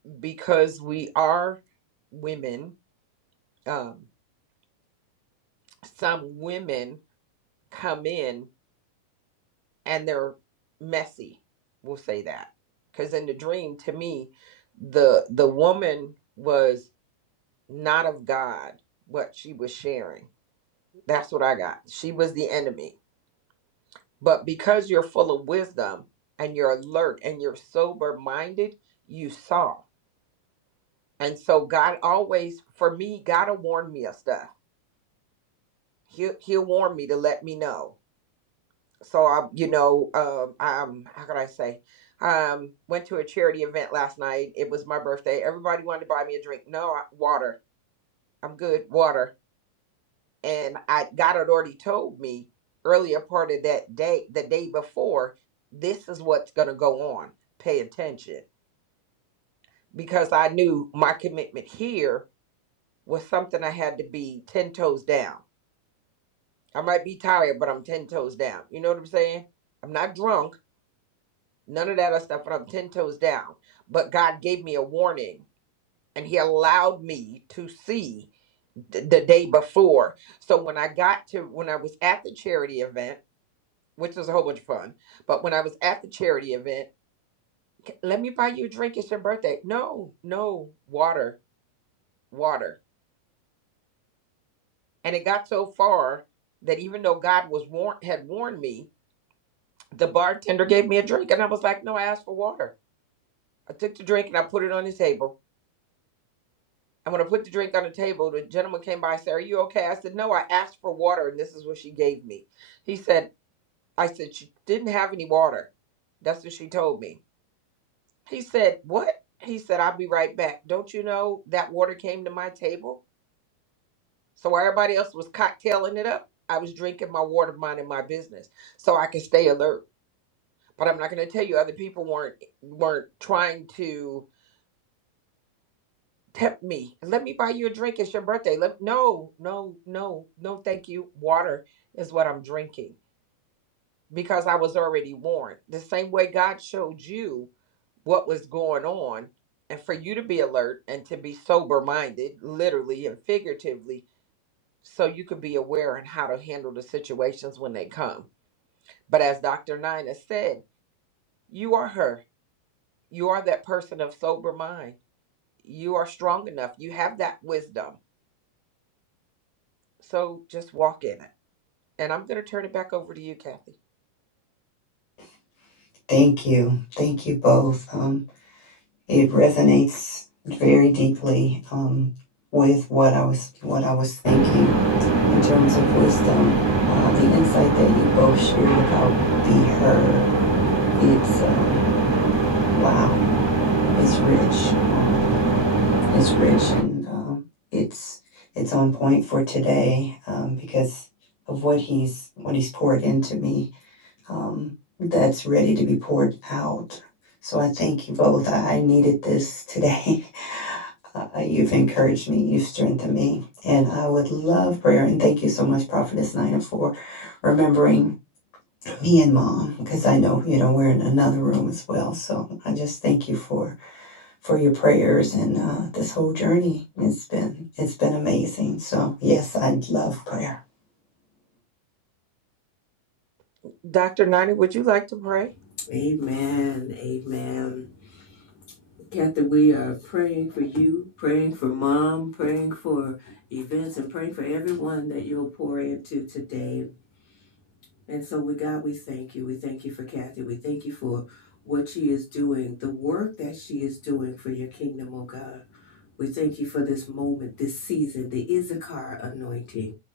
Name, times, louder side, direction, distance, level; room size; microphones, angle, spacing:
voice 1, 0.1-1.6 2.1-2.7 3.7-4.0 6.0-7.0 7.7-8.5 9.9-10.3 10.8-11.3 11.8-12.5 12.9-14.5 14.8-16.8 17.7-18.7 19.1-20.2 21.1-22.9 24.2-26.0 26.4-28.7 29.1-29.8 31.2-34.5 36.1-37.9 39.0-41.8 42.2-47.5 48.4-49.3 50.4-52.4 52.9-55.3 55.7-57.3 57.6-58.4 59.9-62.2 63.1-65.4 66.7-69.4 69.8-70.5 71.7-73.5 73.9-75.4 76.2-78.2 78.9-83.2 84.0-86.8 88.0-91.3 92.3-92.7 95.0-96.2 96.6-98.9 99.9-102.7 103.8-105.3 107.1-113.3 114.0-115.7 116.2-117.2 118.3-119.1 119.4-123.0 124.4-126.2 126.5-129.8 130.8-132.3 132.6-134.2 136.3-141.6 142.0-142.9 144.1-147.5 148.1-149.3 149.7-154.0 154.9-158.2 159.1-160.6 161.5-162.2 163.1-164.9 165.7-168.0 170.1-171.3 172.0-173.6 233.8-235.5, right 11 dB, 80° right, 1.9 m, -25 dB
voice 2, 176.1-178.2 179.1-182.1 182.5-184.8 185.3-189.1 189.4-190.3 191.0-191.9 192.8-193.2 194.0-195.2 196.1-197.4 197.7-198.1 198.6-201.0 201.5-203.7 204.3-204.7 205.0-206.8 207.4-218.1 218.9-230.6, left 1 dB, 80° left, 5.5 m, -21 dB
sound 1, 184.2-196.8, right 3 dB, 35° right, 0.4 m, -20 dB
voice 3, 235.9-238.4 239.1-246.9 248.1-255.6 255.9-259.9, left 2 dB, 55° left, 3.3 m, -27 dB
10.0 x 4.5 x 2.5 m
omnidirectional pair, 4.0 m